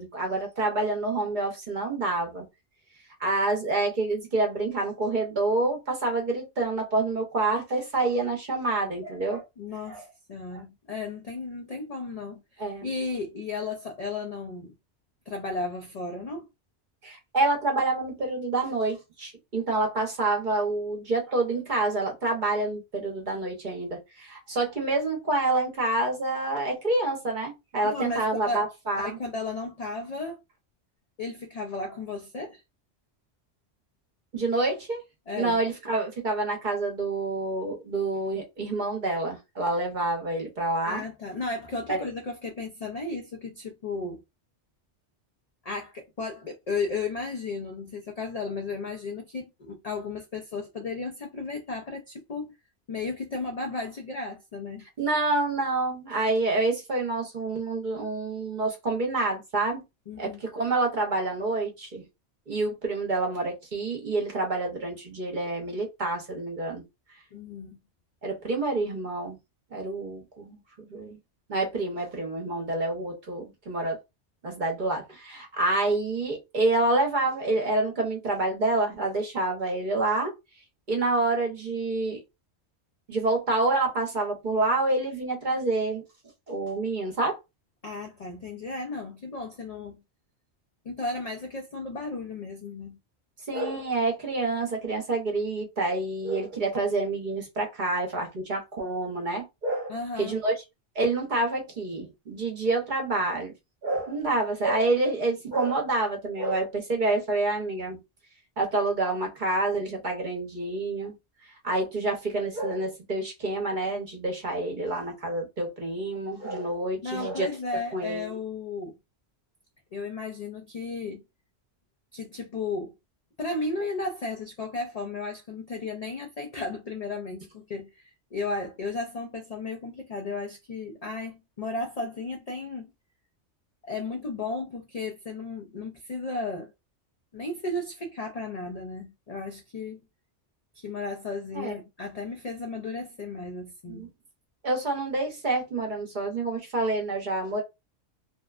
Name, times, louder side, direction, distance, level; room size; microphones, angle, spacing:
voice 1, 0.0-2.5 3.2-9.4 9.9-10.0 10.5-10.6 12.6-12.9 17.0-29.2 34.3-35.0 35.3-41.0 41.9-42.0 55.0-59.8 60.2-62.0 62.5-66.8 68.2-69.4 69.7-71.2 71.5-74.0 74.4-80.3 80.9-82.2 83.1-86.0 86.5-87.4 93.5-100.5 100.9-103.5 103.8-108.0 108.6-111.1 111.6-117.5 117.9-118.3 141.5-141.7 144.0-144.1 144.6-147.6, right 2 dB, 50° right, 0.8 m, -28 dB
voice 2, 9.6-14.7 15.3-16.5 27.8-28.7 29.0-30.4 31.2-32.6 35.3-35.6 40.8-44.2 45.6-52.5 52.9-54.8 60.1-60.4 67.3-67.8 87.8-90.0 90.9-93.0 99.9-100.4 117.0-118.9 119.9-121.2 122.1-122.9 123.4-132.9 133.9-136.7 137.3-140.0 140.7-144.1, left 3 dB, 60° left, 0.4 m, -34 dB
2.6 x 2.1 x 2.3 m
omnidirectional pair, 1.2 m